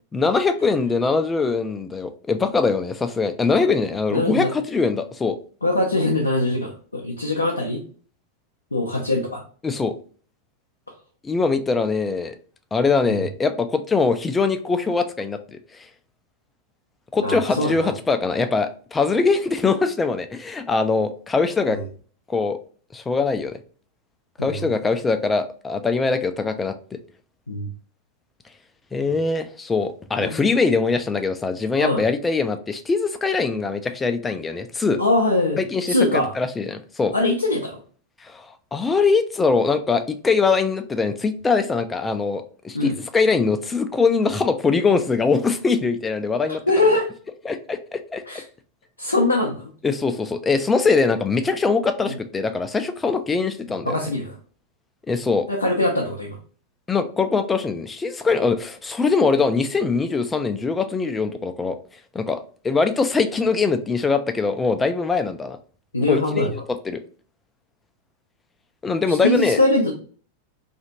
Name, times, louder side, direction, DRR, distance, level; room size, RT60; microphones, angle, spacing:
voice 1, 0.1-5.4 9.6-9.9 11.2-12.3 12.7-15.9 17.1-21.8 22.3-22.6 22.9-23.6 24.4-26.7 28.9-35.0 35.6-37.1 38.2-46.6 47.5-48.2 49.8-54.0 55.1-55.5 56.9-61.8 62.1-65.6 66.1-66.6 66.9-67.0 68.8-69.6, left 4 dB, 15° left, 9 dB, 0.3 m, -22 dB
voice 2, 4.1-4.5 5.6-7.8 8.7-9.4 13.1-13.2 17.2-17.9 21.7-21.8 24.4-24.6 27.5-27.7 29.1-29.2 30.2-30.4 31.8-32.0 35.0-36.3 37.1-37.8 42.7-42.9 46.7-47.1 48.3-48.4 49.0-49.7 52.1-52.2 53.9-54.4 55.5-56.4 65.9-66.5 69.1-69.9, left 2 dB, 80° left, 0 dB, 0.4 m, -22 dB
2.5 x 2.4 x 2.8 m, 0.43 s
figure-of-eight pair, 90°, 0 cm